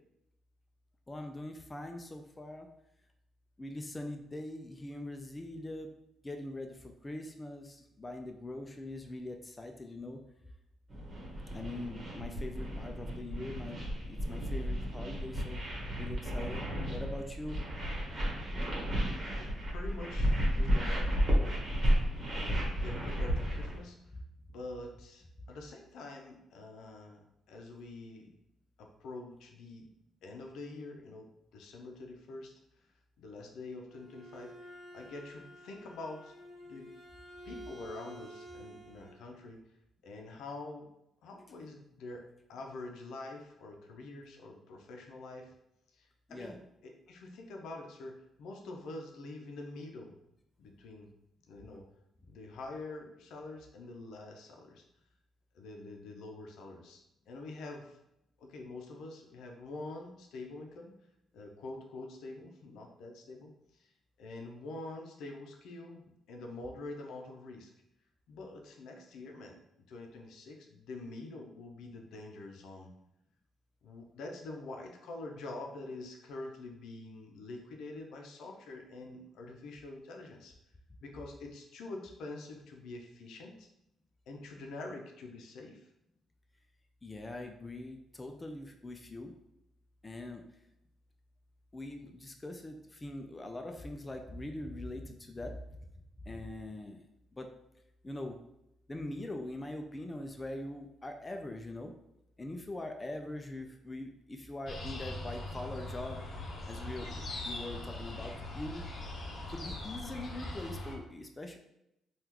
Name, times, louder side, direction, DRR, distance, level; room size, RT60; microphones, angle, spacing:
voice 1, 1.1-2.7 3.6-5.9 6.2-10.2 11.5-13.8 14.1-15.6 16.0-17.6 46.3-46.6 87.0-89.3 90.0-90.4 91.7-95.5 96.3-97.0 97.3-97.5 98.0-98.4 98.9-101.9 102.4-106.2 106.7-108.9 109.5-111.6, left 1 dB, 20° left, 4 dB, 0.3 m, -42 dB
sound 1, 10.9-23.8, equal, 35° right, 1.2 m, -32 dB
voice 2, 19.3-21.1 22.3-24.0 24.5-28.3 28.8-29.9 30.2-32.5 33.2-36.3 36.7-36.9 37.4-39.6 40.0-40.9 41.2-42.2 42.5-45.5 45.9-50.2 50.6-51.1 51.5-51.8 52.3-54.8 55.5-58.0 58.4-60.9 61.3-63.9 64.2-67.7 68.3-69.6 69.9-72.9 73.8-80.5 81.0-83.7 84.3-85.9, left 2 dB, 80° left, 2 dB, 0.5 m, -46 dB
Bowed string instrument, 33.7-39.2, right 1 dB, 15° right, 1.0 m, -50 dB
sound 2, 104.7-111.0, left 2 dB, 45° left, 0.7 m, -41 dB
3.5 x 2.3 x 2.9 m, 0.83 s
cardioid pair, 90°, 0 cm